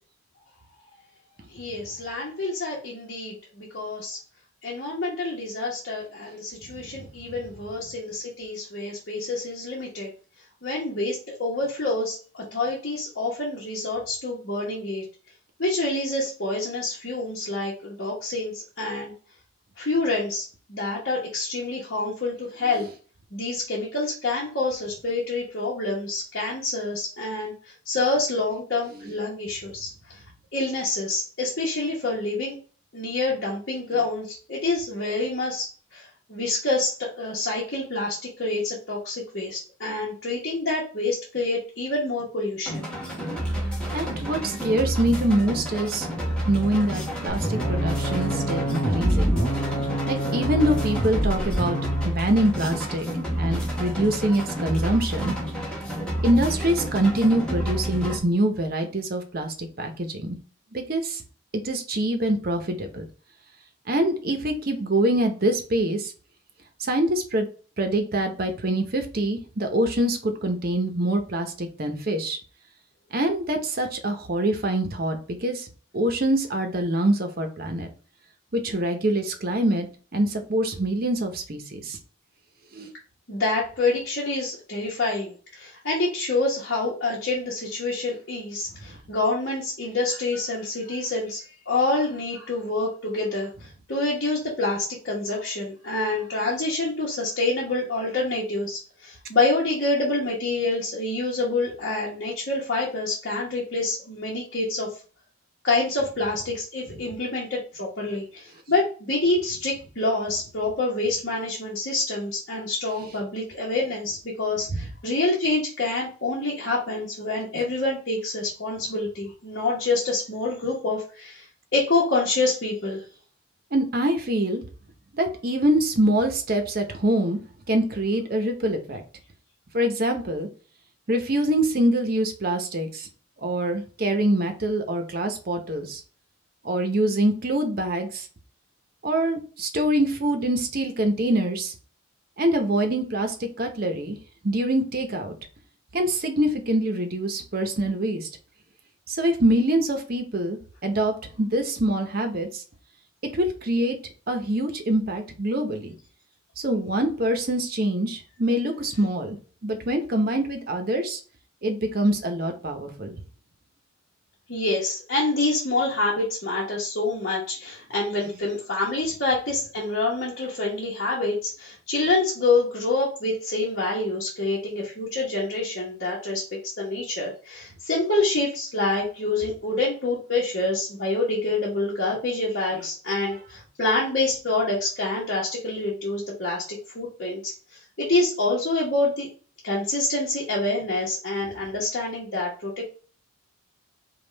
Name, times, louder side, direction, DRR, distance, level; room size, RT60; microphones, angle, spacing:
voice 1, 1.5-4.2 4.6-10.1 10.6-15.0 15.6-19.1 19.8-22.8 23.3-30.2 30.5-32.6 32.9-42.8 83.3-104.9 105.6-121.5 121.7-123.0 164.5-189.3 189.6-192.9, left 2 dB, 55° left, -4 dB, 1.2 m, -27 dB
voice 2, 6.6-7.1 22.7-22.9 29.0-29.1 43.9-46.1 46.5-49.4 50.1-51.8 52.0-53.1 53.4-55.3 56.2-60.4 60.7-61.2 61.6-63.1 63.9-66.1 66.8-67.5 67.8-72.4 73.1-75.7 75.9-77.9 78.5-79.9 80.1-82.0 82.7-82.9 114.7-114.8 123.7-124.6 125.1-127.4 127.7-129.0 129.7-130.5 131.1-133.1 133.4-136.0 136.6-138.3 139.0-141.7 142.4-144.2 144.4-145.3 145.9-148.3 149.1-152.6 153.3-154.0 154.3-155.9 156.6-159.4 159.6-161.2 161.6-163.2, right 1 dB, 45° right, 6 dB, 0.8 m, -25 dB
sound 1, 42.7-58.2, equal, 5° left, 1.0 m, -29 dB
sound 2, 47.3-52.2, equal, 35° left, 1.8 m, -27 dB
5.2 x 2.4 x 3.3 m, 0.38 s
head